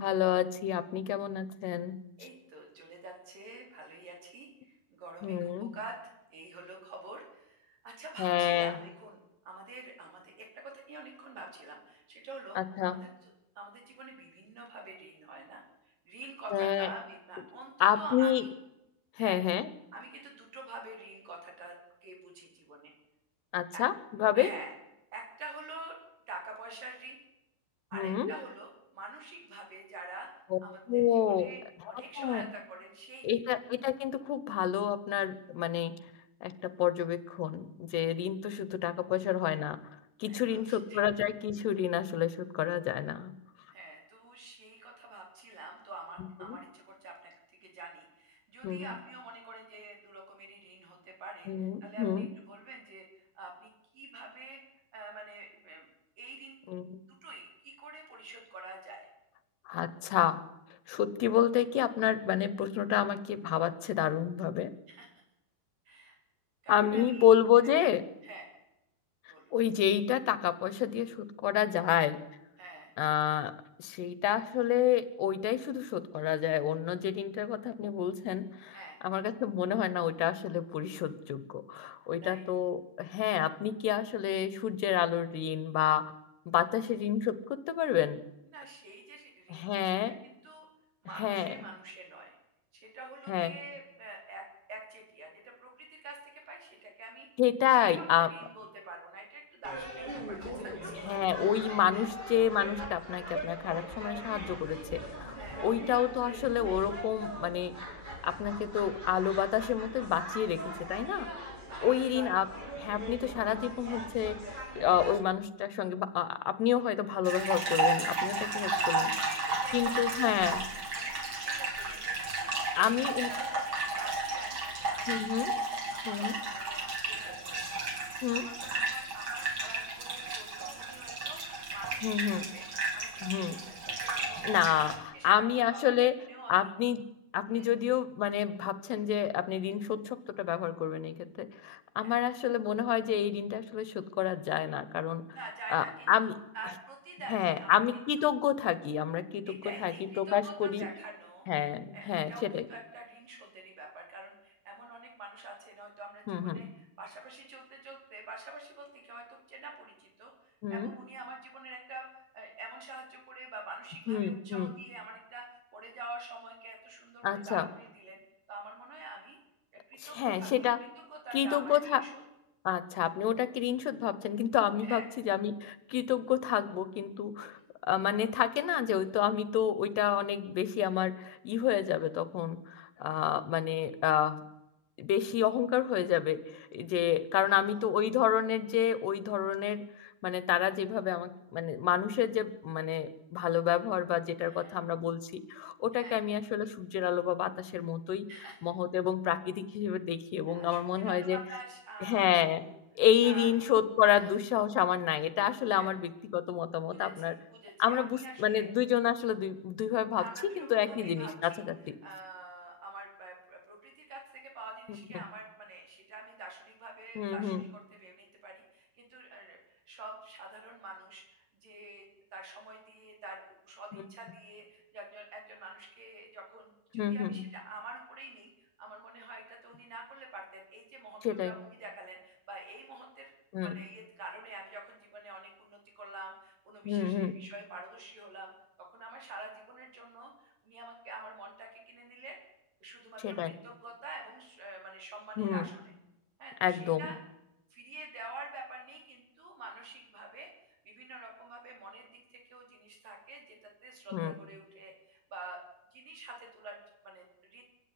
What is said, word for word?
ভালো আছি। আপনি কেমন আছেন? এই তো চলে যাচ্ছে, ভালোই আছি। গরমে হুম, কুপোকাত, এই হলো খবর। আচ্ছা হ্যাঁ, ভাবছিলাম দেখুন, আমাদের আমাদের একটা কথা নিয়ে অনেকক্ষণ ভাবছিলাম। সেটা হলো আচ্ছা, আমাদের জ আমাদের জীবনে বিভিন্নভাবে ঋণ হয় না? ঋণ কথাটা হ্যাঁ, বি আ অন্তত আপনি আমি হ্যাঁ, হ্যাঁ, হ্যাঁ, আমি কিন্তু দুটো ভাবে ঋণ কথাটাকে বুঝি জীবনে। আচ্ছা, এক কিভাবে? হ্যাঁ, একটা হলো টাকা-পয়সার ঋণ। হুম, আরেকটা হলো মানসিকভাবে যারা আমাদের ও জীবনে অনেক হ্যাঁ, সহায়তা করেন সেই ঋণ। এটা এটা কিন্তু খুব ভালো আপনার মানে একটা পর্যবেক্ষণ যে ঋণ তো শুধু টাকা-পয়সার হয় না। কিছু ঋণ একদম শোধ করা সেটাই। যায়, কিছু ঋণ আসলে শোধ করা যায় না। হ্যাঁ, তো সেই কথা ভাবছিলাম। তো আমার হুম, আমার ইচ্ছে করছে আপনার থেকে জানি। যদি হুম, আপনিও মনে করেন যে দুই রকমেরই ঋণ হতে পারে, হুম, তাহলে আপনি হুম, একটু বলবেন যে আপনি কিভাবে আ মানে এম এই ঋণ হুম। দুটোই কি করে পরিশোধ করা যায়? আচ্ছা, সত্যি বলতে কি আপনার মানে প্রশ্নটা আমাকে ভাবাচ্ছে দারুণভাবে। কারণ আমি আমি বলব হ্যাঁ, যে হ্যাঁ বলুন। ওই যেইটা টাকা-পয়সা দিয়ে শোধ করা যায়, হ্যাঁ, আ সেইটা আসলে ওইটাই শুধু শোধ করা যায়। অন্য যে ঋণটার কথা আপনি বলছেন, হ্যাঁ, আমার কাছে মনে হয় না ওইটা আসলে পরিশোধযোগ্য। ওইটা তাই? তো হ্যাঁ, আপনি কি আসলে সূর্যের আলোর ঋণ বা বাতাসের ঋণ শোধ করতে পারবেন? না সেই যে ঋ ঋণ হ্যাঁ, সেটা কিন্তু হ্যাঁ, মানুষে মানুষে নয়। সেটা হলো হ্যাঁ, গিয়ে অ্যা এক একচেটিয়া। যেটা প্রকৃতির কাছ থেকে পাই সেটাকে আমি সেই সেটাই। আ রকমের ঋণ বলতে পারব না। এটা একটু দার্শনিক ব্যাপার হয়ে যাচ্ছে। হ্যাঁ, ওই মানুষ যে মানুষটা আপনাকে আপনার খারাপ সময়ে সাহায্য করেছে, হ্যাঁ, ওইটাও তো আসলে ওরকম মানে আপনাকে তো আলো বাতাসের মতোই বাঁচিয়ে রেখেছে, তাই না? ওই ঋণ এইবার আপ হ্যাঁ, আপনি তো সারা জীবন হচ্ছে আ ওই মানুষটার সঙ্গে বা আ আপনিও হয়তো ভালো ব্যবহার করলেন, আপনিও তাকে হেল্প করলেন। কিন্তু একদম হ্যাঁ, আমি বুঝতেই পারছি না যে এই আমি ঋণটা উ আপনি একজন হুম, মানুষ হুম, হুম, আমাকে আপনি সাহায্য করলেন। হুম, আমার আমার আমার সারা জীবনের বোধ তখনই হয়তো হুম, হুম, মানসিকভাবে আমাকে হুম। শেষ করে দেবে। না, আমাকে আমি সাহায্য করার আসলে জন্যেও আমি আপনি আপনি হ্যাঁ, যদিও মানে ভাবছেন যে আপনি ঋণ শোধ শব্দটা ব্যবহার করবেন এই ক্ষেত্রে। হ্যাঁ। আমার আসলে মনে হয় যে এই ঋণটা আসলে শোধ করা যায় না। কারণ না যায় আ না কিন্তু আমি তার প্রতিদানে হ্যাঁ, আমি আমাকে কৃতজ্ঞ থাকি। আমরা কৃতজ্ঞ এটাই এই থাকি, প্রকাশ কৃতজ্ঞতা করি দেখানো হ্যাঁ, এ হ্যাঁ, এটাও সেটাই। কিন্তু একটা ঋণ শোধেরই ব্যাপার। কারণ এমন অনেক মানুষ আছেন হয়তো আমরা হুম, হুম, জীবনে পাশাপাশি চলতে, চলতে পাশাপাশি বলতে কি হয়তো চেনা পরিচিত হুম, এবং উনি আমার জীবনের একটা এ এমন সাহায্য করে বা হুম, মানসিকভাবে উৎসাহ হুম। দিয়ে আমার একটা পড়ে যাওয়ার সময়কে এত সুন্দর করে আচ্ছা। দাঁড় করিয়ে দিলেন। তো আমার মনে হয় আমি এ কৃতজ্ঞ হ্যাঁ, থাকবো। সেটা কৃতজ্ঞতাটা কৃতজ্ঞ আমার থা ঋণ শোধ। আচ্ছা, আপনি ওটাকে ঋণশোধ ভাবছেন। কিন্তু আমি হ্যাঁ, ভাবছি যে আমি কৃতজ্ঞ থাকবো। কিন্তু আ মানে থাকে না যে ওই তো আমি তো ওইটা অনেক বেশি আমার ই হয়ে যাবে তখন। আ মানে আ বেশি অহংকার হয়ে যাবে। যে কারণ আমি তো একদম। ওই ধরনের যে ওই ধরনের মানে তারা যেভাবে আমাকে মানে মানুষের যে মানে ভালো ব্যবহার বা যেটার কথা হ্যাঁ, আমরা বলছি, ওটাকে হ্যাঁ। আমি আসলে সূর্যের আলো বা বাতাসের মতোই মহৎ এবং প্রাকৃতিক হিসেবে দেখি এবং আ আমার মনে সূর্যের হয় আলো যে বাতাস আর হ্যাঁ, এই আ ঋণ শোধ করার দুঃসাহস আমার নাই। এটা আসলে হ্যাঁ, আমার ব্যক্তিগত মতামত। বুঝেছি, আপনার বুঝেছি। আমরা আমি বুঝ মানে আসলে দুই জন আসলে দুই দুই ভাবে আ ভাবছি আমিও কিন্তু একই ওটাই জিনিস ভাবছি। কাছাকাছি। আ আমার প্রা প্র প্রকৃতির কাছ থেকে পাওয়া হুম, জিনিসকে হুম, আমার মানে সেটা আমি দার্শনিকভাবে হুম, হুম, দার্শনিক অর্থে ভেবে নিতে পারি। কিন্তু আর সব সাধারণ মানুষ যে তার সময় দিয়ে, তার উ হুম, সদিচ্ছা দিয়ে একজন একজন মানুষকে যখন হুম, যদি আমি হুম, সেটা আমার উপরেই নেই, আমার মনে হয় এটা তো উনি না করলে পারতেন। এই যে মহত্বটা সেটাই। উনি দেখালেন বা এই মহত্বের হুম, মানে ইয়ের কারণে আমি যখন জীবনে অনেক উন্নতি করলাম, কোনো হুম, বিশেষ হুম, বিষয়ে পারদর্শী হলাম, তখন আমার সারা জীবনের জন্য উনি আমাকে আমার মনটাকে কিনে নিলেন শুধুমাত্র সেটাই। কৃতজ্ঞতা এবং স মানে সম্মানের হুম, আসনে। হ্যাঁ? তো একদম। সেটা ফিরিয়ে দেওয়ার ব্যাপার নেই কিন্তু মানসিকভাবে বিভিন্ন রকমভাবে মনের দিক থেকেও জিনিস থাকে যেটাতে হুম, শ্রদ্ধা গড়ে ওঠে বা জিনিস হাতে তোলার জ মানে ঋণ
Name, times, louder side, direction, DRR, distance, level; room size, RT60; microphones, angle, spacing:
voice 1, 0.0-2.0 5.2-5.7 8.2-8.8 12.6-13.0 16.5-16.9 17.8-18.4 19.2-19.7 23.5-24.5 27.9-28.3 30.5-30.6 30.9-31.5 32.2-32.4 33.2-35.9 36.4-39.8 40.2-43.3 46.5-46.6 48.6-48.9 51.5-52.3 56.7-57.0 59.7-60.4 60.9-64.7 66.7-68.0 69.5-72.2 73.0-73.5 73.8-78.8 79.0-86.0 86.5-88.2 89.5-90.2 91.2-91.6 93.3-93.5 97.4-98.3 101.1-110.6 110.9-111.3 111.8-112.5 112.8-119.1 119.7-120.6 122.8-123.3 125.1-125.5 126.0-126.4 128.2-128.4 132.0-132.5 133.2-133.6 134.4-134.9 135.2-136.1 136.5-137.0 137.3-145.2 145.7-146.3 147.3-150.9 151.5-152.7 156.3-156.6 160.6-160.9 164.1-164.7 167.2-167.6 170.0-170.8 171.3-172.0 172.6-184.4 185.0-198.3 198.6-201.4 202.0-202.6 203.0-207.3 207.8-210.2 210.6-212.0 217.2-217.6 223.9-224.0 226.9-227.4 231.2-231.6 233.5-233.8 236.8-237.3 243.2-243.5 245.4-245.7 246.6-247.1 254.1-254.3, left 11 dB, 75° left, 14 dB, 3.2 m, -29 dB
voice 2, 2.2-5.9 6.3-9.2 9.5-13.3 13.6-18.5 19.2-19.4 19.9-22.9 23.7-23.8 24.4-24.7 25.1-26.0 26.3-27.2 27.9-30.3 30.6-30.8 31.2-31.6 31.9-33.4 40.3-41.0 43.7-53.1 53.4-54.6 54.9-55.9 56.2-56.6 57.2-59.1 64.9-65.1 65.9-66.2 66.6-67.3 67.6-67.8 68.2-68.5 69.3-69.5 72.6-72.9 78.7-79.0 82.2-82.5 88.5-90.7 91.0-92.4 92.7-94.4 94.7-97.3 97.7-101.0 101.7-102.1 105.4-105.7 111.7-112.1 118.9-120.6 120.9-125.5 125.9-134.5 134.8-136.7 137.5-137.7 142.0-142.1 145.3-147.7 148.2-148.3 149.5-151.5 151.9-162.1 162.3-165.5 165.7-168.2 168.5-169.4 169.9-170.7 171.0-172.2 174.8-175.0 177.6-177.7 187.4-187.8 194.4-194.8 195.9-196.2 198.3-198.6 200.5-202.7 203.2-203.7 204.0-204.3 205.7-205.9 206.9-208.7 210.2-233.3 233.6-238.5 238.9-242.4 242.8-245.7 246.4-247.2 247.7-250.5 250.9-255.6 255.9-257.6, right 2 dB, 55° right, 2 dB, 5.6 m, -47 dB
sound 1, 99.6-115.2, equal, 15° right, 2.7 m, -41 dB
water gurgling in the bath overflow hole full circle, 117.2-135.0, right 3 dB, 35° right, 2.9 m, -33 dB
25.0 x 16.0 x 9.7 m, 0.90 s
omnidirectional pair, 4.9 m